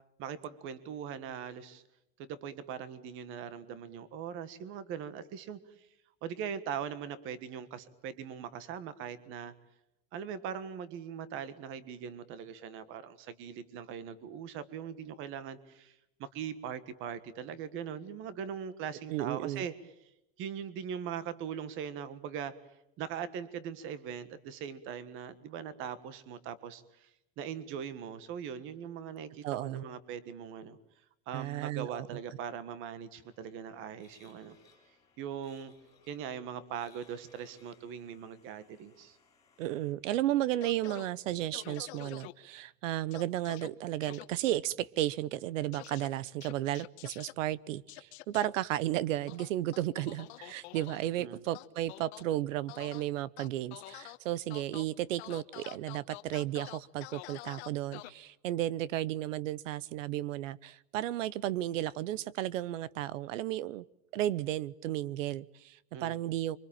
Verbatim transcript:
makipagkuwentuhan na halos to the point na parang hindi niyo nararamdaman yung oras, yung mga gano'n. At least yung o di kaya yung tao naman na puwede niyong kas puwede mong makasama kahit na alam mo yun, parang magiging matalik na kaibigan mo talaga siya na parang sa gilid lang kayo nag-uusap, yung hindi niyo kailangan maki-party-party talaga gano'n, yung mga gano'ng klaseng Mm, tao mm. kasi yun yun din yung makakatulong sa'yo na kumbaga naka-attend ka dun sa event at the same time na 'di ba natapos mo tapos na-enjoy mo. So yun, yun yung mga nakikita ko na Totoo. mga puwede mong ano, um, Ah, magawa oo talaga nga. para ma-manage mo talaga ng ayos yung ano, yung yun nga, yung mga pagod o stress mo tuwing may mga gatherings. Mm. Alam mo maganda yung mga suggestions mo 'no. Ah, maganda nga din talaga kasi expectation kasi 'di ba kadalasan kapag lalo Christmas party, yung parang kakain agad kasing gutom ka na, 'di ba? Eh, may Hmm. pa may pa-program pa yan, may mga pa-games. So sige, ite-take note ko yan na dapat ready ako kapag pupunta ako dun. And then regarding naman dun sa sinabi mo na parang makikipag-mingle ako dun sa talagang mga taong alam mo yung ready din to mingle, na Hmm. parang hindi yung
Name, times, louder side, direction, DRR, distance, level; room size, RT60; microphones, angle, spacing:
voice 1, 0.2-1.8 2.2-5.6 6.2-9.5 10.1-19.7 20.4-22.6 23.0-27.1 27.4-30.8 31.3-34.5 35.2-35.7 36.1-39.2 51.2-51.4 65.9-66.2, right 8 dB, 30° right, 15 dB, 1.5 m, -41 dB
voice 2, 19.1-19.7 29.4-29.8 31.3-32.2 39.6-63.8 64.1-66.6, right 14 dB, 65° right, 22 dB, 1.0 m, -34 dB
sound 1, 33.2-39.9, left 4 dB, 10° left, 4.4 m, -65 dB
sound 2, 40.6-41.1 41.5-42.3 43.1-43.7 44.0-44.2 45.7-46.1 46.4-47.3 47.9-48.5 49.3-51.0 51.5-52.2 52.7-53.0 53.4-54.2 54.5-54.8 55.2-58.1, left 18 dB, 50° left, 1.2 m, -47 dB
26.5 x 24.5 x 8.9 m, 0.85 s
supercardioid pair, 175°, 41 cm